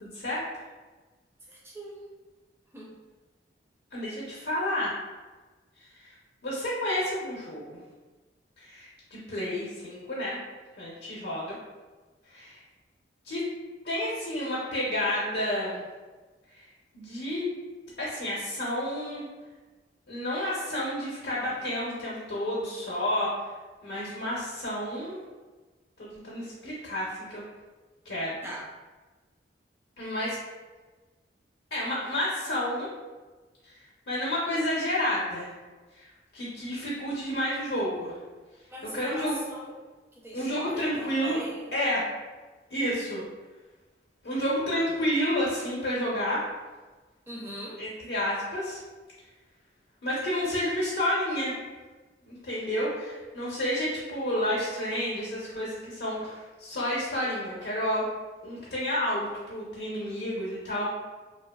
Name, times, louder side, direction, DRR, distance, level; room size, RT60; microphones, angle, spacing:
voice 1, 0.0-0.4 3.9-4.9 6.0-6.1 6.4-7.8 8.6-10.4 10.8-11.6 12.3-12.6 13.3-13.4 13.8-15.8 16.5-16.6 16.9-17.5 18.0-19.2 20.1-23.3 23.8-25.2 26.0-27.4 28.0-28.4 30.0-30.4 31.7-32.9 33.6-33.7 34.1-35.5 35.9-38.1 38.9-39.4 40.3-41.4 41.7-42.0 42.7-43.2 44.2-46.4 47.8-48.8 50.0-51.5 52.3-58.1 58.4-60.9, left 1 dB, 65° left, -7 dB, 0.5 m, -30 dB
voice 2, 1.5-2.0 2.7-2.9 28.4-28.7 38.7-39.7 40.1-41.7 47.3-47.8, equal, 15° right, -4 dB, 0.4 m, -41 dB
2.8 x 2.3 x 2.2 m, 1.3 s
head